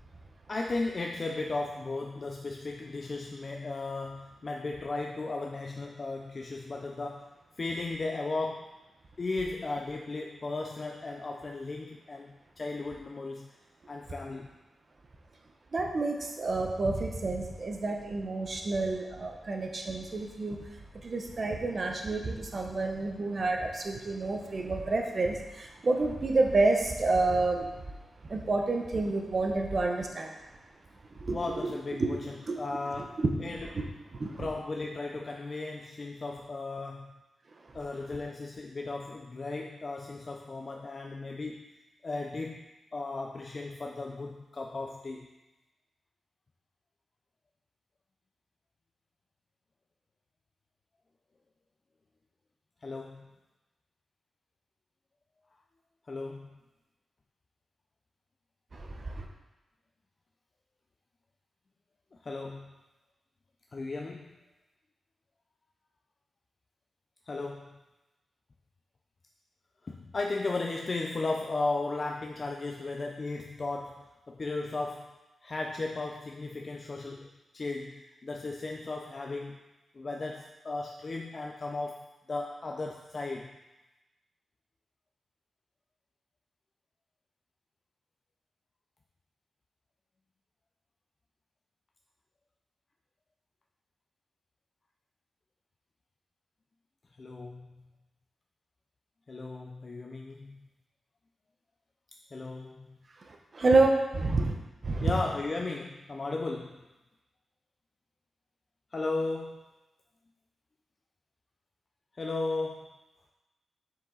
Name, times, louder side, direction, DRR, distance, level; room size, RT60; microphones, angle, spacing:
voice 1, 0.5-8.8 9.2-13.6 13.9-14.5 31.3-33.9 34.4-37.2 37.7-41.8 42.0-42.6 42.9-45.3 52.8-53.3 56.1-56.6 62.2-62.8 63.7-64.4 67.3-67.8 69.8-75.2 75.4-79.6 79.9-83.5 97.2-97.7 99.3-100.7 102.3-103.0 105.0-106.8 108.9-109.6 112.1-113.0, left 3 dB, 35° left, 2 dB, 0.4 m, -36 dB
voice 2, 15.7-20.6 21.0-27.7 28.2-30.3 31.1-31.4 32.0-32.1 32.5-32.6 33.2-33.3 33.7-33.9 34.2-34.5 58.7-59.2 103.3-104.5 104.8-105.1, right 3 dB, 40° right, 2 dB, 0.9 m, -29 dB
6.9 x 4.8 x 3.9 m, 1.0 s
wide cardioid pair, 120°, 0 cm